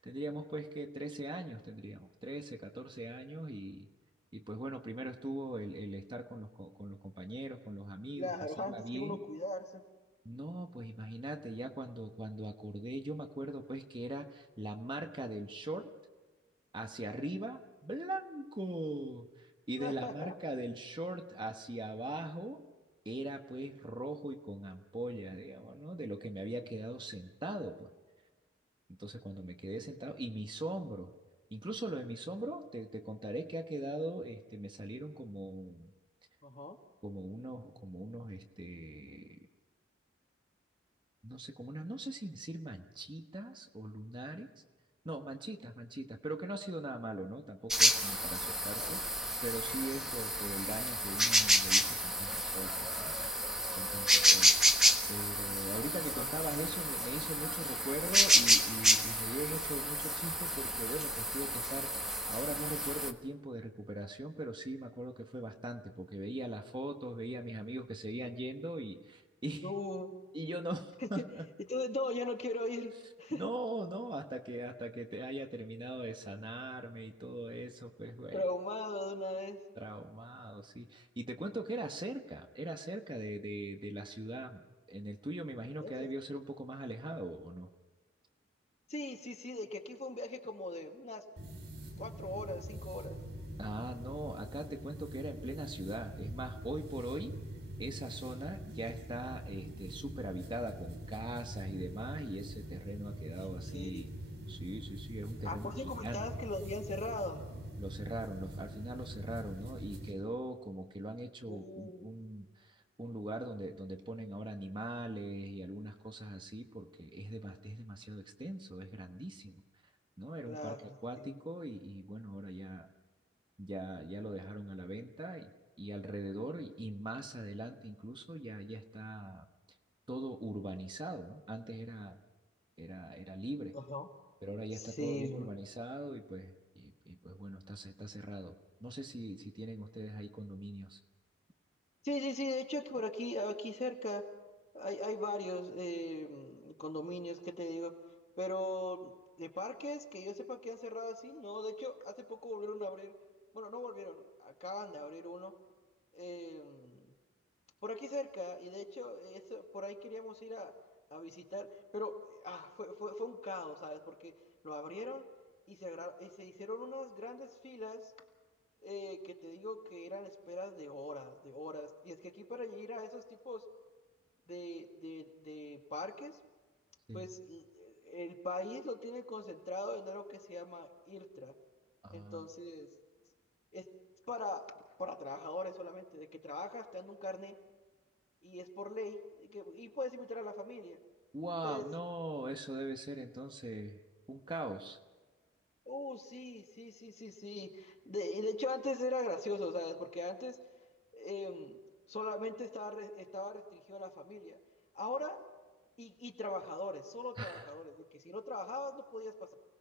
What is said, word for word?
Tendríamos pues que trece años, tendríamos, trece catorce años y, y pues bueno, primero estuvo el, el estar con los, co- con los compañeros, con los amigos, Claro, pasarla antes que uno bien. cuidarse. No, pues imagínate, ya cuando, cuando acordé, yo me acuerdo pues que era la marca del short hacia arriba, blanco. Y de la marca del short hacia abajo era pues rojo y con ampolla, digamos, ¿no? De lo que me había quedado sentado, pues. Entonces cuando me quedé sentado, y mis hombros, incluso lo de mis hombros, te, te contaré que ha quedado, este, me salieron como, Ajá. como unos, como unos, este, no sé, como una, no sé si decir manchitas o lunares. No, manchitas, manchitas, pero que no ha sido nada malo, ¿no? Tampoco es como para asustarse, pero sí es por, por el daño que uno le hizo con tanto sol, pues, ¿no? Con tanto sol. Pero ahorita que contabas eso me, me hizo mucho recuerdo y, y- y me dio mucho, mucho chiste porque, bueno, pues tuve que estar, ahora no recuerdo el tiempo de recuperación, pero sí me acuerdo que fue bastante, porque veía las fotos, veía a mis amigos que seguían yendo y, y, No. y yo no. Entonces, no, yo no quiero ir. No, no, hasta que, hasta que te haya terminado de sanarme y todo eso, pues bueno, Traumado de una vez. traumado, sí. Y te cuento que era cerca, era cerca de, de, de la ciudad. En el tuyo me imagino que debió Eso. ser un poco más alejado, ¿o no? Sí, sí, sí, de que aquí fue un viaje como de unas cuatro horas, cinco horas. Ah, no, acá te cuento que era en plena ciudad. Es más, hoy por hoy esa zona ya está este, súper habitada con casas y demás y ese terreno ha quedado ¿En serio? así. Sí, sí, sí, es un Ah, terreno porque comentabas gigante. que lo habían cerrado. Lo cerraron, lo- al final lo cerraron, ¿no? Y quedó como que lo han hecho un, Uh, un- un lugar donde, donde ponen ahora animales y algunas cosas así, porque es, dema- es demasiado extenso, es grandísimo, ¿no? Era un parque claro, sí. acuático y, y bueno, ahora ya, ya, ya lo dejaron a la venta y, y alrededor y, y más adelante incluso ya, ya está todo urbanizado, ¿no? Antes era, era, era libre, Ajá. pero ahora ya está todo Sí, bien urbanizado y pues, y, y, pues bueno, está, está cerrado. No sé si, si tienen ustedes ahí condominios. sí, sí, sí, de hecho que por aquí, aquí cerca hay, hay varios eh, mm, condominios, ¿qué te digo? Pero de parques que yo sepa que han cerrado así, no, de hecho hace poco volvieron a abrir, bueno, no volvieron, acaban de abrir uno eh, por aquí cerca y de hecho eso, por ahí queríamos ir a, a visitar, pero ah, fue, fue, fue un caos, ¿sabes? Porque lo abrieron y se, agra- y se hicieron unas grandes filas eh, que te digo que eran esperas de horas, de horas. Y es que aquí para ir a esos tipos de, de, de parques, Sí. pues el país lo tiene concentrado en algo que se llama IRTRA. Ah, Entonces, es para, para trabajadores solamente, de que trabajas, te dan un carnet y es por ley y, que, y puedes invitar a la familia. wow, Entonces, no, eso debe ser entonces un caos. oh, sí, sí, sí, sí, sí. De, y de hecho antes era gracioso, ¿sabes? Porque antes em, solamente estaba, re- estaba restringido a la familia. Ahora, y, y trabajadores, solo trabajadores, de que si no trabajabas no podías pasar.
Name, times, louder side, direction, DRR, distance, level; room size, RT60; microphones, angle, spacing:
voice 1, 0.0-3.9 4.3-8.3 8.6-9.2 10.2-15.9 16.7-22.6 23.0-27.9 28.9-31.1 31.5-35.9 37.0-39.4 41.2-44.5 45.0-49.0 49.4-53.4 53.8-54.5 55.1-69.7 70.3-71.4 73.3-78.4 79.7-84.6 84.9-87.7 93.6-97.4 97.8-104.1 104.5-105.7 106.0-106.2 107.8-119.6 120.2-120.8 121.0-122.9 123.6-125.5 125.8-129.4 130.1-132.2 132.8-133.8 134.4-138.5 138.8-141.0 177.1-177.2 182.0-182.5 191.3-194.0 194.3-195.0 207.4-207.7, right 1 dB, 25° right, 6 dB, 1.3 m, -41 dB
voice 2, 8.2-9.8 19.8-20.3 36.4-36.8 48.8-49.0 56.1-56.6 69.6-70.1 71.0-71.2 71.7-73.5 78.3-79.6 85.8-86.1 88.9-91.2 92.0-93.2 103.4-104.0 105.4-107.5 111.5-112.1 120.5-121.4 133.7-134.1 134.7-135.5 142.0-144.2 144.7-147.9 148.4-149.1 149.4-153.1 153.5-155.5 156.1-157.1 157.8-160.7 161.1-161.7 161.9-164.3 164.6-165.3 165.7-168.1 168.8-173.6 174.5-176.4 177.1-181.5 182.1-182.9 183.7-183.8 184.3-184.7 185.0-187.5 188.4-191.0 191.6-191.8 195.9-200.6 201.1-201.8 202.1-204.6 204.9-205.4 206.0-209.5, left 1 dB, 35° left, 4 dB, 1.9 m, -41 dB
Early morning with parrots and other birds, 47.7-63.1, equal, 5° right, 1.4 m, -30 dB
sound 1, 91.4-110.1, right 1 dB, 65° right, 7.6 m, -44 dB
29.0 x 19.5 x 5.9 m, 1.3 s
head